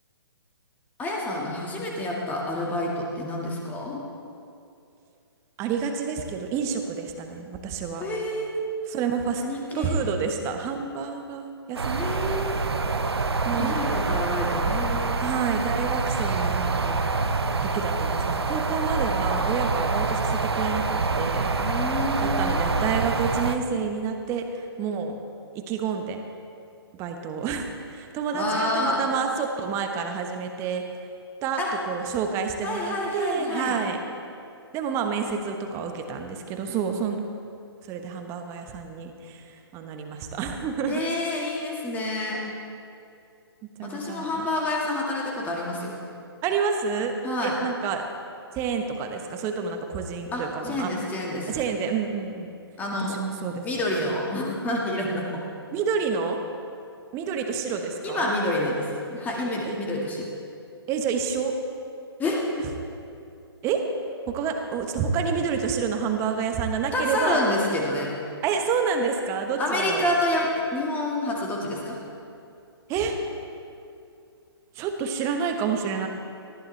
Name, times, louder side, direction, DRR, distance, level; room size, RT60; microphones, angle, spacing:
voice 1, 1.0-4.0 8.0-8.5 9.4-10.0 11.9-12.6 13.6-15.2 21.6-22.6 28.3-29.0 31.6-31.7 32.6-33.8 40.9-42.4 43.8-46.0 47.2-47.5 50.3-51.6 52.8-53.2 53.6-55.4 58.0-60.3 62.2-62.4 66.9-68.1 69.6-72.0, left 1 dB, 10° left, -2 dB, 1.9 m, -28 dB
voice 2, 5.6-8.0 8.9-9.4 9.7-12.0 13.4-13.8 15.2-17.0 17.6-21.5 22.2-25.2 25.5-26.2 27.0-30.8 31.4-34.0 34.7-37.2 37.8-41.0 43.6-44.5 46.4-47.1 47.4-48.0 48.5-50.9 51.5-52.5 53.0-53.7 55.7-56.4 57.1-58.3 59.6-59.8 60.9-61.5 63.6-63.8 64.3-67.4 68.4-70.1 72.9-73.2 74.7-76.1, right 6 dB, 20° right, 5 dB, 1.2 m, -29 dB
sound 1, 11.7-23.6, right 3 dB, 75° right, 1.0 m, -26 dB
19.0 x 14.0 x 3.3 m, 2.5 s
figure-of-eight pair, 130°, 14 cm